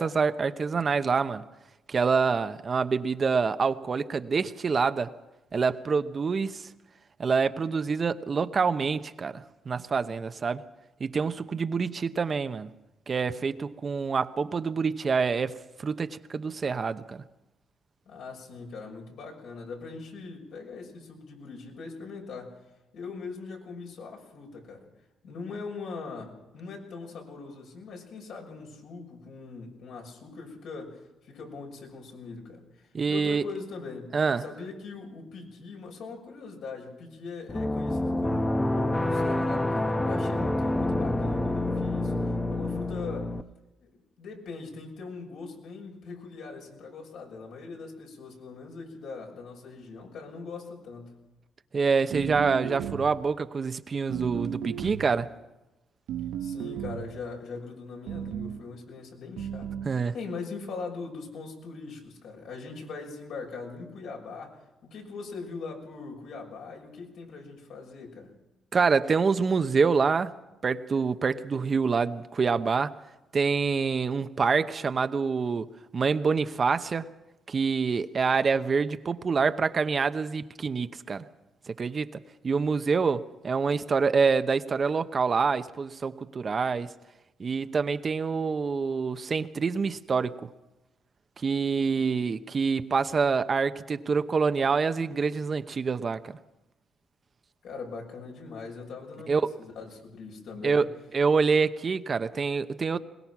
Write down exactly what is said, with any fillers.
artesanais lá, mano. Que ela é uma bebida alcoólica destilada. Ela produz... Ela é produzida localmente, cara, nas fazendas, sabe? E tem um suco de buriti também, mano. Que é feito com a polpa do buriti. É, é fruta típica do Cerrado, cara. Ah, sim, cara, muito bacana. Dá pra gente pegar esse suco de buriti pra experimentar. Eu mesmo já comi só a fruta, cara. Não é uma, não é tão saboroso assim, mas quem sabe um suco com, com açúcar fica, fica bom de ser consumido, cara. E outra coisa também, ah. sabia que o, o piqui, uma, só uma curiosidade, o piqui é, é conhecido como... Eu achei muito, muito bacana quando eu vi isso. Uma fruta, depende, tem que ter um gosto bem peculiar assim pra gostar dela. A maioria das pessoas, pelo menos aqui da, da nossa região, cara, não gosta tanto. É, você já, já furou a boca com os espinhos do, do piqui, cara? Sim, cara, já, já grudou na minha língua, foi uma experiência bem chata. É. Ei, mas em falar do, dos pontos turísticos, cara, a gente vai desembarcar em Cuiabá. O que, que você viu lá por Cuiabá e o que, que tem pra gente fazer, cara? Cara, tem uns museus lá, perto, perto do rio lá de Cuiabá. Tem um parque chamado Mãe Bonifácia, que é a área verde popular para caminhadas e piqueniques, cara. Você acredita? E o museu é uma história é, da história local lá, exposição culturais. E também tem o centrismo histórico, que, que passa a arquitetura colonial e as igrejas antigas lá, cara. Cara, bacana demais. Eu tava dando uma eu, pesquisada sobre isso também. Eu, eu olhei aqui, cara, tem, tem outro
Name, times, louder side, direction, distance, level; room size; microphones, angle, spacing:
voice 1, 0.0-1.4 1.9-5.1 5.5-6.7 7.2-10.6 11.0-12.7 13.1-17.2 32.9-33.4 34.1-34.4 51.7-55.3 59.8-60.1 68.7-70.3 70.6-72.9 73.3-77.0 77.5-81.3 81.7-82.1 82.4-86.9 87.4-90.5 91.4-96.3 99.3-99.4 100.6-100.9 101.1-103.0, right 5 dB, 40° right, 0.9 m, -26 dB
voice 2, 18.0-22.6 22.9-24.9 25.2-43.3 43.8-51.1 56.4-64.6 64.8-68.3 91.9-92.3 97.6-100.9, left 4 dB, 80° left, 6.4 m, -41 dB
sound 1, 37.5-43.4, left 1 dB, 15° left, 0.9 m, -27 dB
sound 2, 52.1-53.3 54.1-55.2 56.1-57.2 58.1-58.6 59.4-59.9, right 9 dB, 90° right, 1.0 m, -35 dB
22.0 x 20.5 x 6.0 m
cardioid pair, 90°, 0 cm